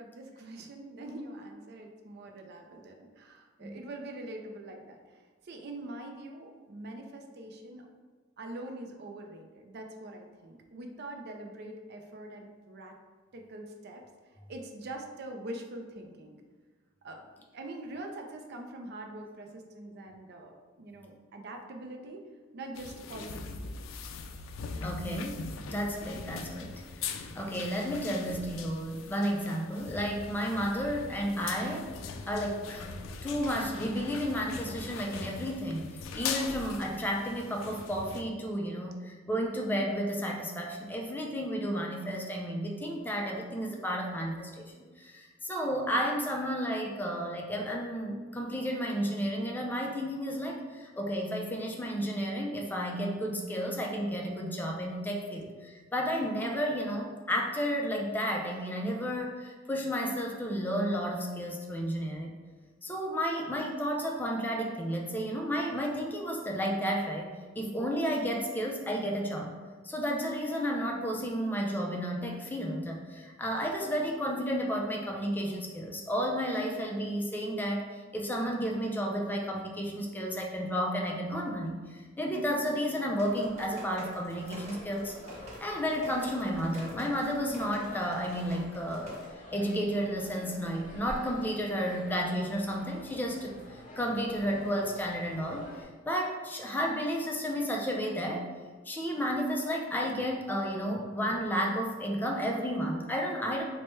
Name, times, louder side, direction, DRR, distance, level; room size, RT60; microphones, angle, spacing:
voice 1, 0.0-5.0 5.4-7.9 8.4-13.0 13.3-14.0 14.5-16.4 17.0-22.2 22.5-23.9, right 1 dB, 55° right, 3 dB, 0.4 m, -44 dB
sound 1, 22.7-38.2, left 5 dB, 85° left, 0.3 m, -41 dB
voice 2, 24.8-25.4 25.7-26.7 27.0-31.9 32.3-33.0 33.2-62.3 62.8-69.5 69.8-85.1 85.6-89.2 89.5-93.6 94.0-98.5 98.9-103.6, equal, 10° left, 0 dB, 0.3 m, -32 dB
sound 2, 83.2-89.3, equal, 35° right, 0.8 m, -48 dB
sound 3, 84.3-95.8, left 1 dB, 40° left, 0.7 m, -49 dB
4.4 x 2.1 x 3.1 m, 1.5 s
head